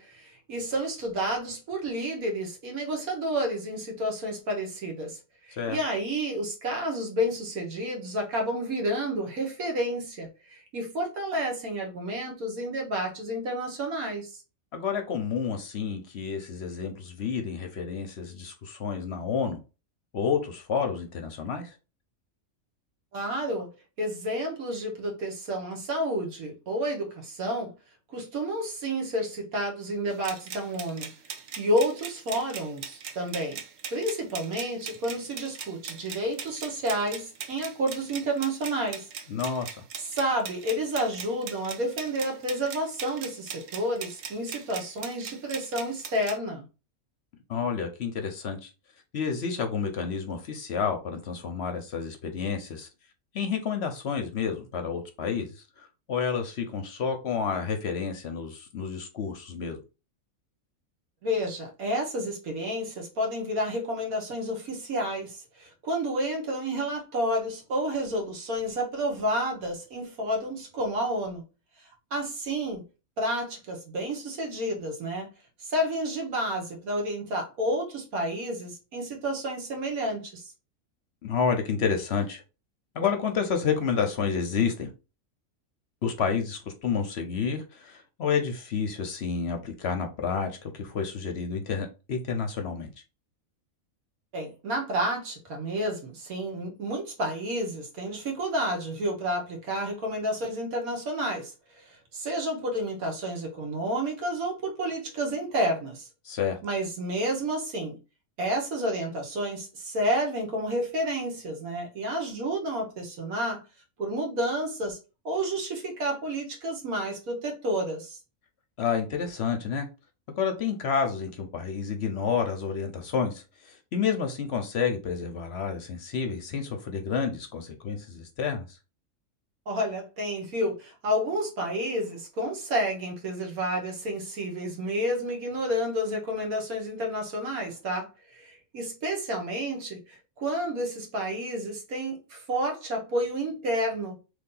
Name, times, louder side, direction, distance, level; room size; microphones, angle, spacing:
voice 1, 0.0-14.4 23.1-23.7 24.0-27.7 28.1-33.6 33.9-39.1 40.1-46.6 61.2-71.4 72.1-72.8 73.2-75.3 75.6-80.5 94.3-106.1 106.6-108.0 108.4-113.6 114.0-115.0 115.2-118.2 129.7-144.2, equal, 90° right, 1.7 m, -30 dB
voice 2, 14.7-19.6 20.1-21.8 39.3-39.8 47.5-48.7 49.1-52.9 53.3-59.8 81.2-82.4 82.9-84.9 86.0-92.9 106.2-106.6 118.8-119.9 120.4-128.8, left 6 dB, 60° left, 0.8 m, -30 dB
sound 1, 30.1-46.4, right 7 dB, 70° right, 0.9 m, -40 dB
3.2 x 2.7 x 3.8 m
omnidirectional pair, 1.5 m